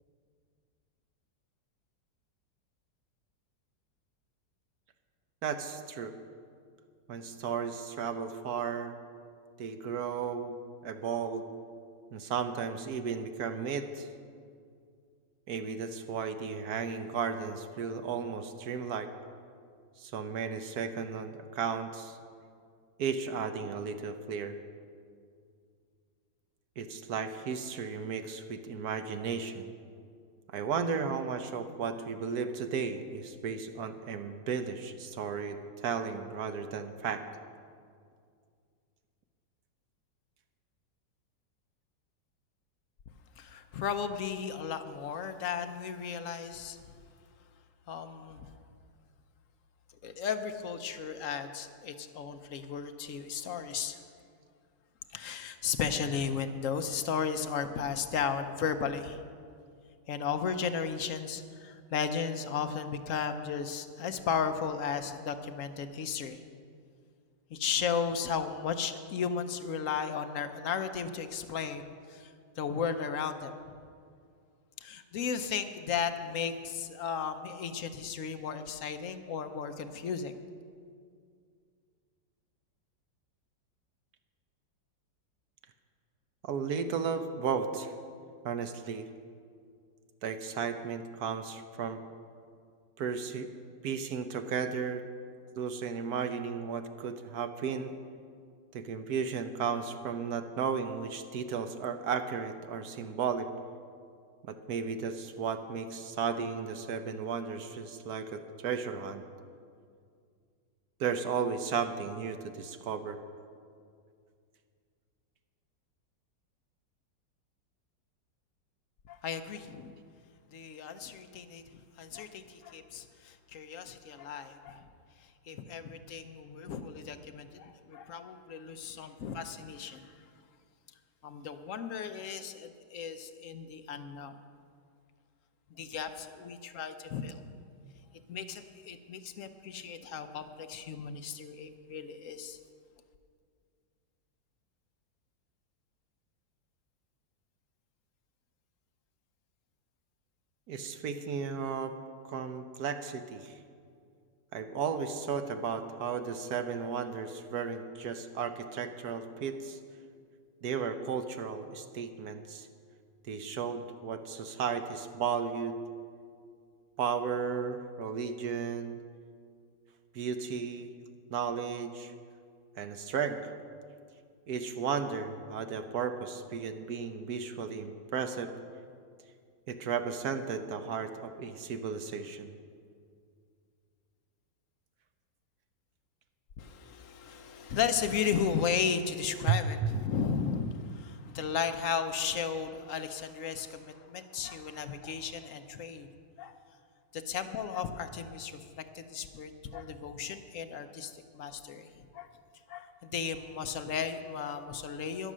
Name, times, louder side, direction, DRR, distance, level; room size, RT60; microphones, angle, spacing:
voice 1, 5.4-6.1 7.1-9.0 9.6-10.6 10.8-11.5 12.1-14.1 15.5-19.1 20.0-22.2 23.0-24.6 26.8-29.7 30.5-37.2 86.4-87.9 88.4-89.1 90.2-92.0 93.0-93.5 93.8-95.0 95.6-97.9 98.7-103.5 104.4-109.2 111.0-113.2 150.7-151.9 152.3-153.6 154.5-159.8 160.6-162.7 163.2-165.8 167.0-169.0 170.1-170.9 171.3-172.1 172.8-173.5 174.5-178.5 179.7-182.6 189.5-189.6, right 6 dB, 65° right, 8 dB, 1.2 m, -34 dB
voice 2, 43.4-46.8 47.9-48.5 50.0-54.0 55.1-59.2 60.1-66.4 67.5-73.5 74.8-80.3 119.1-119.9 120.5-124.8 125.5-130.1 131.2-134.4 135.7-137.4 138.3-142.6 186.6-196.1 196.4-196.6 197.1-202.3 202.7-205.3, left 7 dB, 60° left, 9 dB, 0.9 m, -35 dB
13.0 x 11.0 x 6.2 m, 2.2 s
omnidirectional pair, 1.9 m